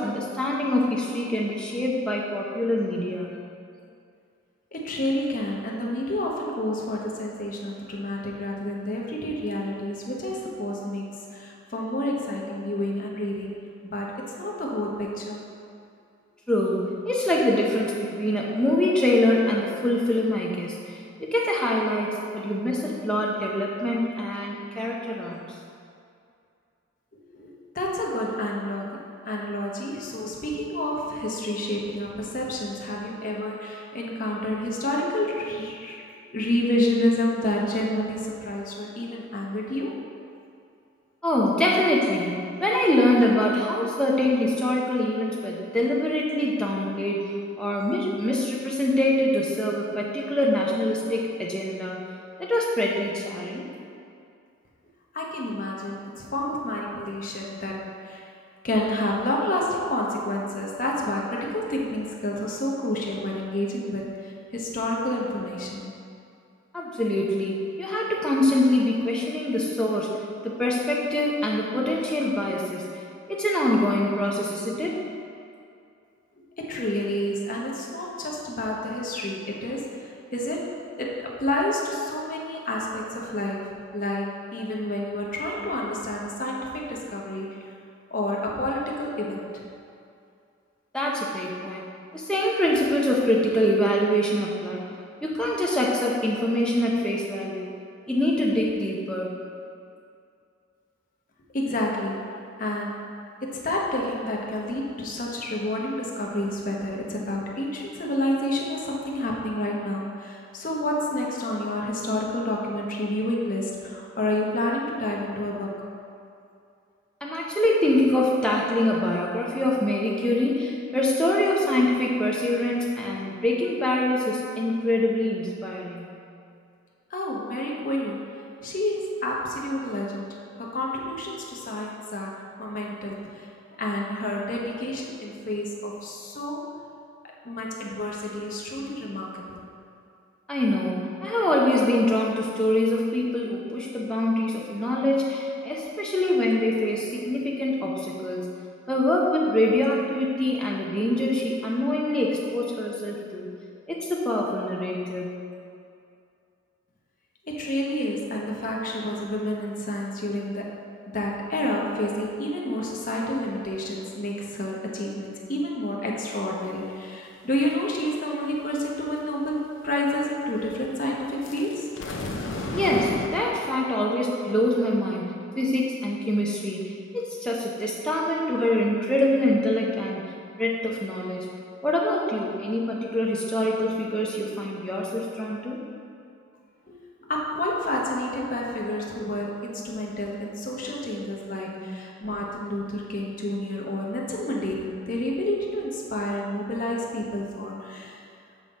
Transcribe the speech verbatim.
understanding of history can be shaped by popular media. It really can, and the media often goes for the sensational, the dramatic rather than the everyday realities, which I suppose makes for more exciting viewing and reading, but it's not the whole picture. True. It's like the difference between a movie trailer and the full film, I guess. You get the highlights, but you miss the plot development and character arcs. That's a good analog analogy. So speaking of history shaping our perceptions, have you ever encountered historical re- revisionism that genuinely surprised or even angered you? Oh, definitely. When I learned about how certain historical events were deliberately downplayed or mis- misrepresented to serve a particular nationalistic agenda, it was pretty jarring. I can imagine it's a form of manipulation that can have long lasting consequences. That's why critical thinking skills are so crucial when engaging with historical information. Absolutely. You have to constantly be questioning the source, the perspective, and the potential biases. It's an ongoing process, isn't it? It really is, and it's not just about the history. It is, is it? It applies to so many aspects of life, like even when you are trying to understand a scientific discovery or a political event. That's a great point. The same principles of critical evaluation apply. You can't just accept information at face value. You need to dig deeper. Exactly, and it's that digging that can lead to such rewarding discoveries, whether it's about ancient civilization or something happening right now. So, what's next on your historical documentary viewing list, or are you planning to dive into a book? I'm actually thinking of tackling a biography of Marie Curie. Her story of scientific perseverance and breaking barriers is incredibly inspiring. Oh, Mary Curie. She is absolute legend. Her contributions to science are monumental, and her dedication in face of so much adversity is truly remarkable. I know. I have always been drawn to stories of people who push the boundaries of knowledge, especially when they face significant obstacles. Her work with radioactivity and the danger she unknowingly exposed herself to, it's a powerful narrative. It really is, and the fact she was a woman in science during the, that era, facing even more societal limitations, makes her achievements even more extraordinary. Do you know she is the only person to win Nobel Prizes in two different scientific fields? Yes, that fact always blows my mind. Physics and chemistry. It's just a testament to her incredible intellect and breadth of knowledge. What about you? Any particular historical figures you find yourself drawn to? I'm quite fascinated by figures who were instrumental in social changes like Martin Luther King Junior or Nelson Mandela. Their ability to inspire and mobilize people for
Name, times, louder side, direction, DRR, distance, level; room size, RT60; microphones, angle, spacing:
voice 1, 0.0-3.3 16.5-25.6 41.2-47.3 47.6-52.0 52.4-53.7 66.7-70.1 70.4-72.9 73.3-75.0 90.9-91.8 92.1-94.8 95.2-97.7 98.1-99.3 117.2-126.1 140.5-148.5 148.9-153.5 153.9-155.3 172.7-175.2 175.6-180.2 180.6-181.5 181.8-185.8 191.8-191.9, left 1 dB, 5° left, -4 dB, 0.8 m, -24 dB
voice 2, 4.7-13.6 13.8-15.4 27.1-36.0 36.3-40.0 55.1-58.3 58.6-65.9 76.6-87.6 88.1-89.6 101.5-102.3 102.6-103.0 103.4-115.9 127.1-128.3 128.6-133.5 133.8-136.7 137.2-139.6 157.4-160.7 161.1-171.9 186.9-187.0 187.2-198.2, left 1 dB, 40° left, -2 dB, 0.9 m, -29 dB
A rain & thunder lightning close & cars sirens loop, 171.4-173.3, left 2 dB, 70° left, 0.6 m, -31 dB
7.2 x 5.4 x 4.1 m, 2.4 s
head